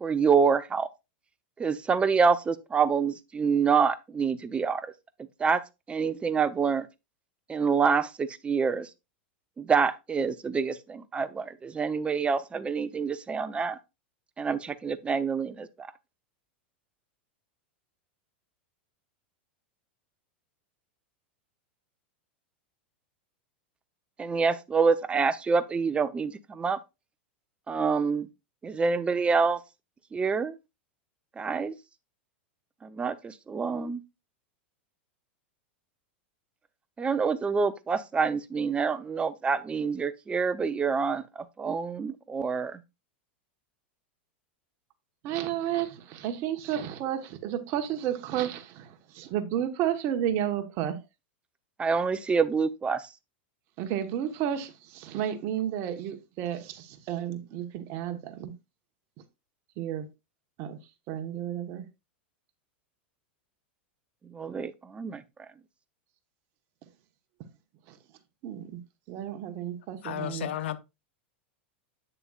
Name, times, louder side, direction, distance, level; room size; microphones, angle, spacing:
voice 1, 0.0-0.9 1.6-4.9 5.4-5.6 5.9-6.9 7.5-8.9 9.6-13.8 14.4-15.9 24.2-26.8 27.7-28.3 28.6-29.6 30.1-30.6 31.4-31.8 32.8-34.0 37.0-42.8 51.8-53.1 64.2-65.2, right 5 dB, 20° right, 0.7 m, -27 dB
voice 2, 45.2-51.0 53.8-58.5 59.8-60.1 60.6-60.8 61.1-61.9 67.9-68.0 68.4-68.8 69.1-70.5, right 10 dB, 50° right, 1.3 m, -32 dB
voice 3, 70.0-70.8, left 12 dB, 75° left, 0.7 m, -33 dB
8.8 x 6.8 x 2.4 m
hypercardioid pair, 115°, 6 cm